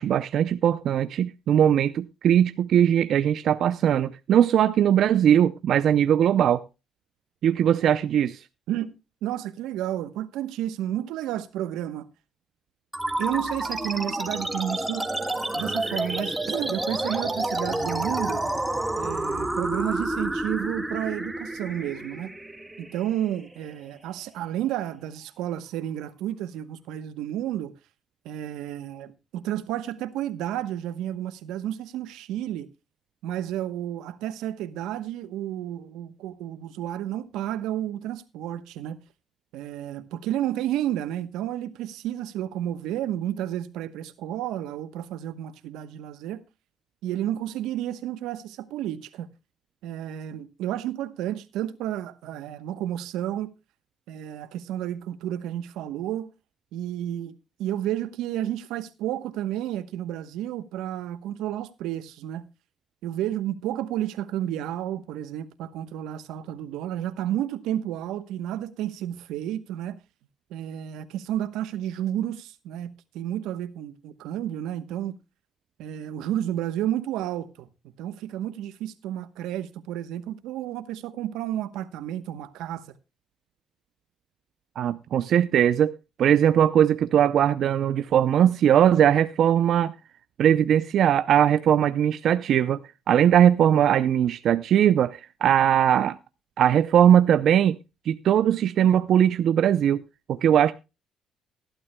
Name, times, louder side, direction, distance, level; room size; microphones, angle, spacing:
voice 1, 0.0-6.6 7.4-8.4 84.8-85.9 86.2-89.9 90.4-92.8 93.1-96.2 96.6-97.8 98.1-100.0 100.3-100.7, right 9 dB, 60° right, 0.5 m, -20 dB
voice 2, 9.2-12.1 13.2-15.1 15.6-18.4 19.0-22.3 22.8-27.7 28.2-32.7 33.2-39.0 39.5-46.4 47.0-49.3 49.8-53.5 54.1-56.3 56.7-62.4 63.0-70.0 70.5-75.2 75.8-77.7 78.0-82.8, right 12 dB, 85° right, 1.0 m, -31 dB
sound 1, 12.9-23.9, right 1 dB, 10° right, 1.5 m, -29 dB
19.0 x 12.0 x 2.2 m
cardioid pair, 120°, 0 cm